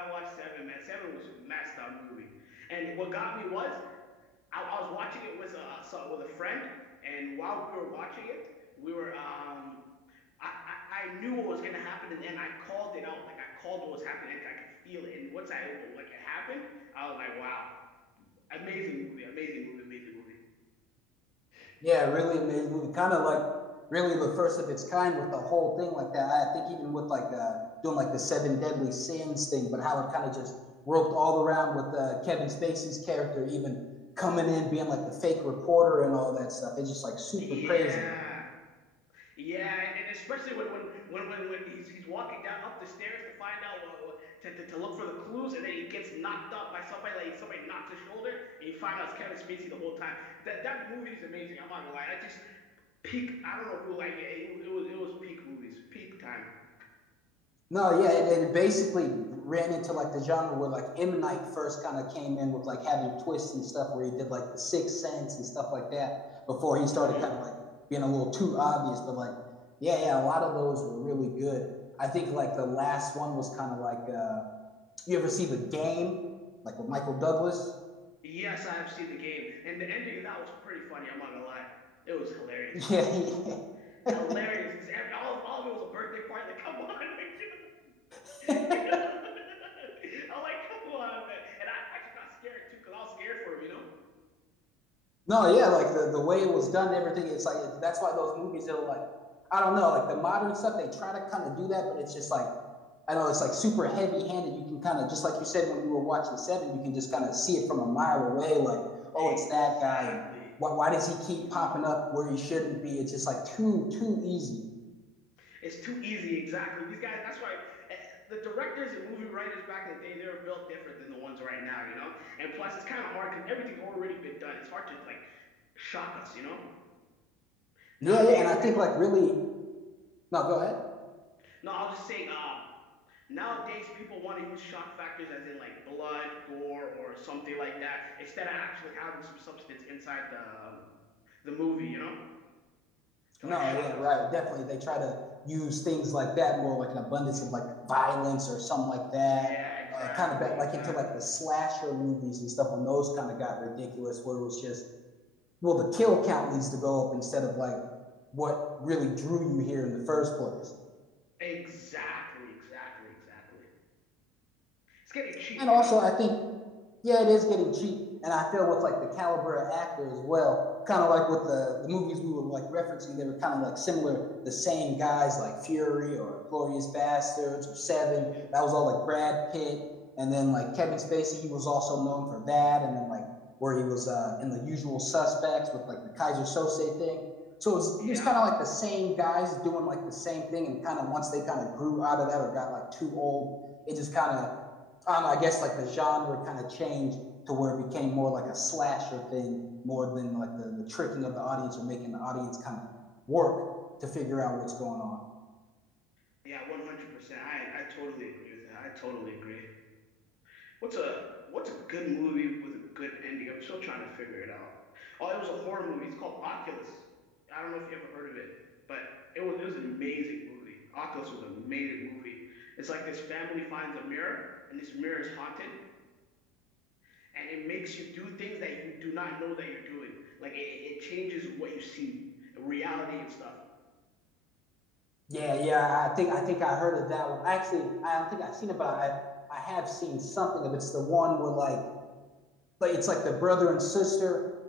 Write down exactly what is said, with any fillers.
I watched Seven, man. Seven was a messed up movie. And what got me was, I, I was watching it with a, so, with a friend, and while we were watching it, we were, um, I, I, I knew what was going to happen, and then I called it out. Like, I called what was happening, and I could feel it. And once I, like, it happened, I was like, wow. Amazing movie, amazing movie, amazing movie. Yeah, really amazing movie. Kind of like, really the first of its kind with the whole thing like that. I think even with like uh, doing like the Seven Deadly Sins thing, but how it kind of just roped all around with uh, Kevin Spacey's character even coming in, being like the fake reporter and all that stuff. It's just like super yeah. crazy. Yeah, and especially when when when when, when he's, he's walking down up the stairs to find out what, what, to, to to look for the clues, and then he gets knocked up by somebody, like somebody knocks his shoulder, and you find out it's Kevin Spacey the whole time. That that movie is amazing. I'm not gonna lie. I just peak. I don't know who like it. It was it was peak movies, peak time. No, yeah, it, it basically ran into like the genre where like M. Night first kind of came in with like having twists and stuff, where he did like the Sixth Sense and stuff like that before he started kind of like being a little too obvious. But like, yeah, yeah, a lot of those were really good. I think like the last one was kind of like, uh, you ever see The Game, like with Michael Douglas? Yes, I have seen The Game, and the ending of that was pretty funny. I'm not gonna lie. It was hilarious. Yeah, yeah. Hilarious. All, all of it was a birthday party. Like, come on, I'm like, come on, man. And I actually got scared too, because I was scared for him, you know? No, yeah, like the, the way it was done, everything, it's like, that's why those movies, they're like, I don't know, like the modern stuff, they try to kind of do that, but it's just like, I know it's like super heavy handed. You can kind of, just like you said when we were watching Seven, you can just kind of see it from a mile away, like, oh, it's that guy. Why, why does he keep popping up where he shouldn't be? It's just like too, too easy. It's too easy, exactly. These guys, that's why the directors and movie writers back in the day, they were built different than the ones right now, you know? And plus, it's kind of hard because everything's already been done. It's hard to, like, shock us, you know? Yeah, yeah, and I think, like, really... No, go ahead. No, I'll just say, uh, nowadays, people want to use shock factors as in, like, blood, gore, or something like that, instead of actually having some substance inside the, um, the movie, you know? No, yeah, right, definitely. They try to use things like that, more like an abundance of like violence or something like that. Yeah, exactly. uh, kind of back like into like the slasher movies and stuff, when those kind of got ridiculous, where it was just, well, the kill count needs to go up instead of like what really drew you here in the first place. Exactly, exactly, exactly. It's getting cheap. And also, I think, yeah, it is getting cheap. And I feel with like the caliber of actor as well, kind of like with the, the movies we were like referencing, they were kind of like similar, the same guys like Fury or Glorious Bastards or Seven. That was all like Brad Pitt. And then like Kevin Spacey, he was also known for that. And then like where he was uh, in The Usual Suspects with like the Kaiser Sose thing. So it was, it was kind of like the same guys doing like the same thing. And kind of once they kind of grew out of that or got like too old, it just kind of, I don't know, I guess like the genre kind of changed to where it became more like a slasher thing, more than like the, the tricking of the audience or making the audience kind of work to figure out what's going on. Yeah, one hundred percent. I, I totally agree with that. I totally agree. What's a what's a good movie with a good ending? I'm still trying to figure it out. Oh, it was a horror movie. It's called Oculus. I don't know if you ever heard of it, but it was, it was an amazing movie. Oculus was an amazing movie. It's like this family finds a mirror, and this mirror is haunted. And it makes you do things that you do not know that you're doing. Like, it, it changes what you see, reality and stuff. Yeah, yeah, I think I think I heard of that one. Actually, I don't think I've seen it, but I, I have seen something of it. It's the one where, like, but it's like the brother and sister,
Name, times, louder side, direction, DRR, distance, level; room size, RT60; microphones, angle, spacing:
voice 1, 0.0-4.0 4.5-6.7 7.0-8.4 8.8-9.8 10.1-17.7 18.2-20.4 21.5-21.7 37.4-38.5 39.1-52.6 53.0-56.5 56.8-56.9 66.9-67.3 78.2-81.7 82.0-82.9 83.8-87.6 88.4-89.2 89.5-93.8 109.2-109.4 109.8-110.5 111.4-111.8 115.4-125.5 125.8-126.6 127.8-128.8 131.4-132.6 133.1-140.8 141.3-142.2 143.4-144.0 149.3-151.1 161.4-163.7 164.9-165.9 178.3-178.4 188.0-188.3 206.4-209.7 210.5-217.0 217.5-218.5 218.9-224.4 224.7-225.7 227.0-232.1 232.4-233.5, left 4 dB, 65° left, 2 dB, 0.7 m, -39 dB
voice 2, 21.8-23.4 23.9-27.6 27.8-30.5 30.9-33.8 34.2-38.0 57.7-66.1 66.5-67.5 67.9-69.3 69.8-71.6 72.0-74.5 75.1-76.2 76.6-77.7 82.7-83.6 84.1-84.2 88.1-88.8 95.3-99.0 99.5-102.5 103.1-108.8 109.1-110.2 110.6-114.6 128.0-129.4 130.3-130.8 143.4-145.1 145.4-149.5 149.9-154.8 155.6-157.8 158.3-160.6 165.6-166.3 167.0-170.6 170.9-174.2 174.4-179.8 180.2-183.2 183.6-187.2 187.6-193.5 193.9-194.5 195.1-197.2 197.5-199.6 199.8-202.8 203.3-203.5 204.0-205.2 235.3-239.1 239.5-241.8 242.8-244.4, left 3 dB, 20° left, 1 dB, 0.5 m, -29 dB
5.3 x 2.1 x 4.0 m, 1.3 s
supercardioid pair, 100°, 0 cm